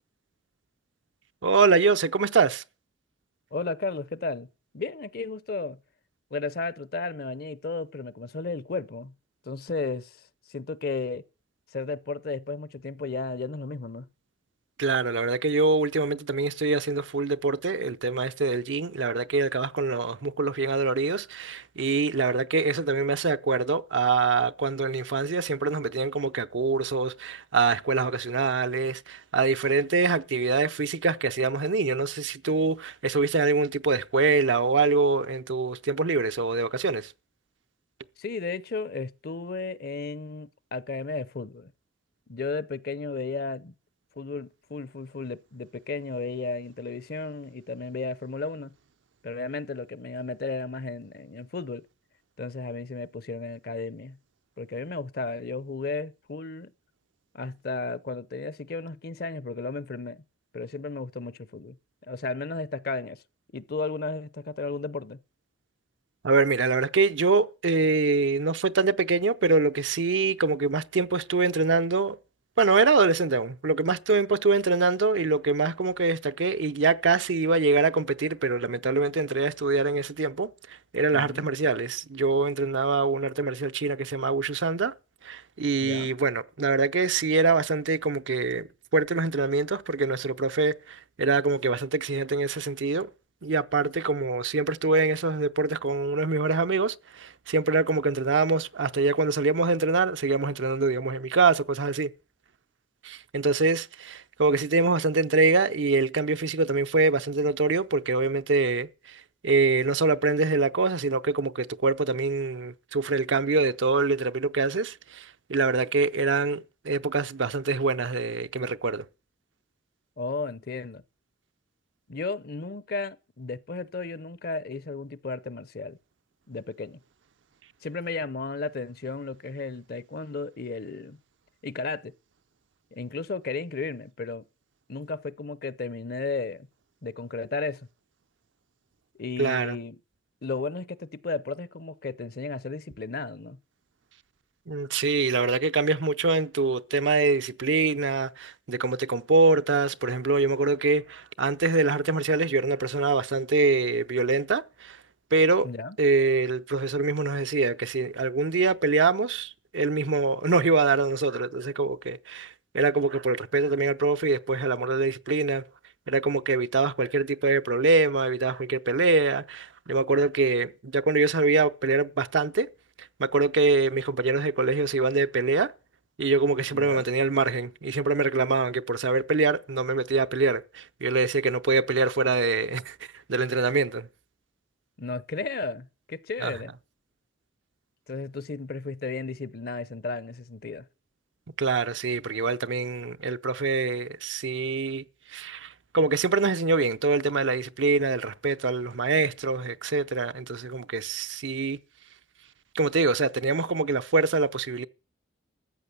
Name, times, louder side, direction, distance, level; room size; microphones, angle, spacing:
voice 1, 1.4-2.6 14.8-37.1 66.2-72.2 72.6-80.5 80.9-84.9 85.2-88.7 88.9-93.1 93.4-102.1 103.0-108.9 109.4-119.0 139.4-139.8 144.7-155.0 155.3-155.7 156.0-162.5 162.7-165.6 166.1-172.7 173.2-175.7 176.2-182.9 183.3-184.1 186.4-186.5 191.6-195.0 195.3-195.7 195.9-201.8 202.7-204.9, right 4 dB, 85° right, 0.7 m, -24 dB
voice 2, 3.5-4.5 4.7-5.8 6.3-9.1 9.4-10.2 10.5-11.2 11.7-14.1 38.2-41.7 42.3-43.7 44.2-48.7 49.2-51.8 52.4-54.2 54.6-56.7 57.3-60.2 60.5-61.8 62.1-63.2 63.5-65.2 81.1-81.4 85.8-86.1 120.2-121.0 122.1-126.0 126.5-127.0 127.8-131.2 131.6-132.1 132.9-134.4 134.9-136.7 137.0-137.9 139.1-140.0 140.4-143.6 155.6-156.0 176.7-177.0 185.0-186.7 188.1-190.9, left 3 dB, 55° left, 0.6 m, -34 dB
14.0 x 8.5 x 6.9 m
head